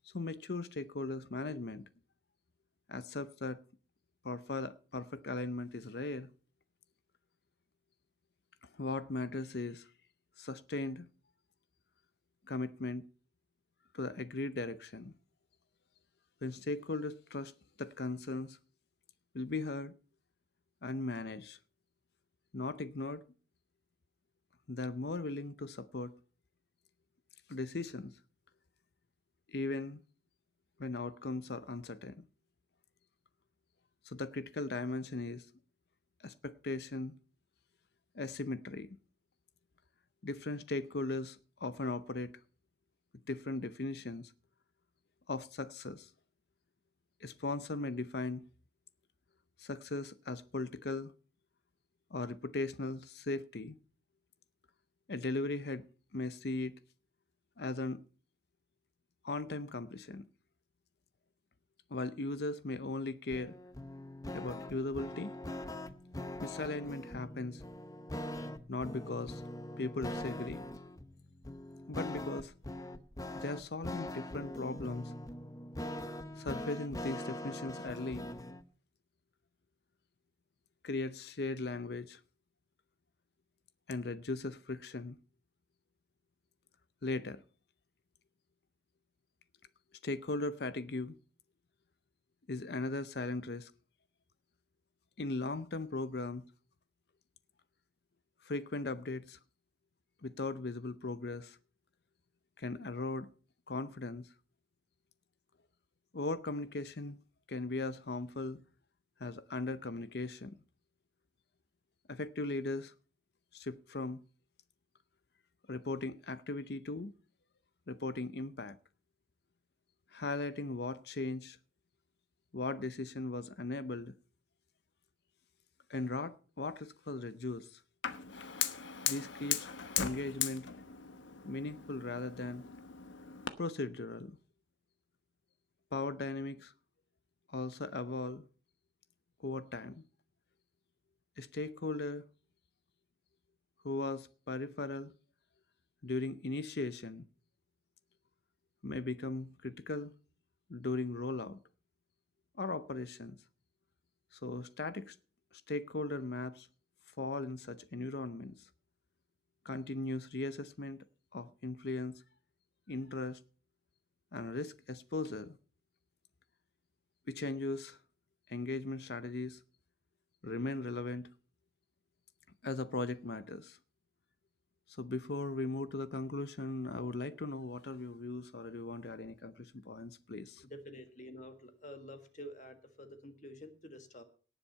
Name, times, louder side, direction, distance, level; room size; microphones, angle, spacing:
voice 1, 0.0-1.9 2.9-3.6 4.2-6.3 8.6-9.9 10.4-11.1 12.5-13.0 13.9-15.1 16.4-17.5 17.8-18.6 19.3-19.9 20.8-21.6 22.5-23.2 24.7-26.1 27.5-28.2 29.5-30.0 30.8-32.2 34.0-35.5 36.2-37.2 38.1-38.9 40.2-42.3 43.3-44.3 45.3-46.1 47.2-48.4 49.6-51.1 52.1-53.8 55.1-55.9 56.1-56.8 57.6-58.0 59.2-60.3 61.9-63.5 64.3-65.3 66.4-67.6 68.7-69.4 69.8-70.6 71.9-72.5 73.4-75.1 76.4-78.3 80.8-82.2 83.9-85.2 87.0-87.4 90.0-91.2 92.5-93.7 95.2-96.5 98.4-99.4 100.2-101.6 102.6-103.3 103.7-104.3 106.1-107.2 107.5-108.6 109.2-110.6 112.1-112.9 113.5-114.2 115.7-117.1 117.9-118.8 120.1-121.6 122.5-124.1 125.9-127.8 129.1-130.7 131.4-132.6 133.6-134.4 135.9-136.7 137.5-138.4 139.4-140.0 141.4-142.2 143.8-145.1 146.0-147.3 148.8-150.1 150.7-151.6 152.6-153.4 154.3-155.2 155.7-156.7 157.2-158.6 159.6-161.0 161.3-162.2 162.9-163.4 164.3-165.6 167.3-168.0 168.5-169.6 170.4-171.3 172.6-173.8 175.0-180.7, left 2 dB, 60° left, 0.7 m, -38 dB
sound 1, 63.3-78.6, left 1 dB, 20° left, 0.7 m, -43 dB
Fire, 128.0-133.5, left 9 dB, 90° left, 1.1 m, -38 dB
voice 2, 180.6-184.2, equal, 40° left, 1.7 m, -49 dB
18.0 x 7.1 x 5.6 m
head